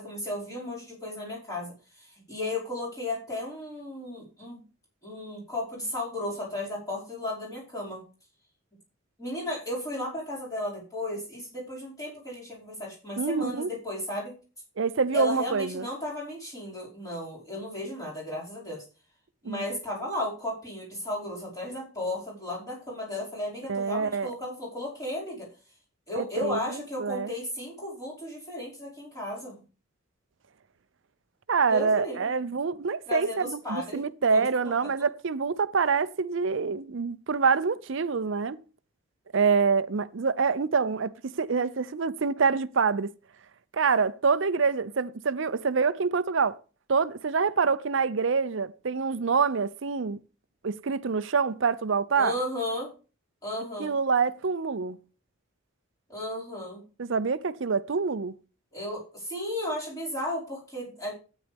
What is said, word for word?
comecei a ouvir um monte de coisa na minha casa. E aí eu coloquei até um, um, um copo de sal grosso atrás da porta do lado da minha cama. Menina, eu fui lá pra casa dela depois, isso depois de um tempo que a gente tinha conversado, tipo, umas uhum. semanas depois, sabe? E aí você viu ela alguma realmente coisa? Não tava mentindo. Não, eu não vejo nada, graças a Deus. Mas tava lá o copinho de sal grosso atrás da porta, do lado da cama dela. Eu falei, amiga, tu realmente é... colocou? Ela falou, coloquei, amiga. Eu, é eu acho que eu contei é. cinco vultos diferentes aqui em casa. Cara, é vulto, nem sei se é do, do cemitério ou não, mas é porque vulto aparece de, por vários motivos, né? É, mas, é, então, é porque se, é, cemitério de padres. Cara, toda igreja. Você, você, viu, você veio aqui em Portugal. Todo, você já reparou que na igreja tem uns nomes assim, escrito no chão, perto do altar? Aham, aham. Aquilo lá é túmulo. Aham. Você sabia que aquilo é túmulo? Eu, sim, eu acho bizarro, porque é,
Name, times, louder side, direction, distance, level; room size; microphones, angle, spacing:
voice 1, 0.0-4.6 5.0-8.0 9.2-14.4 15.1-18.8 19.4-25.5 26.1-29.6 31.7-32.2 33.1-34.0 34.3-34.4 52.2-52.9 53.4-54.0 56.1-56.8 58.7-61.1, left 1 dB, 15° left, 5.3 m, -34 dB
voice 2, 13.2-13.7 14.8-15.9 19.4-19.6 23.7-24.3 26.2-27.3 31.5-38.6 39.3-43.1 43.7-46.6 46.9-50.2 50.6-52.3 53.8-55.0 57.0-58.4, right 5 dB, 60° right, 0.5 m, -26 dB
12.5 x 9.2 x 3.5 m
head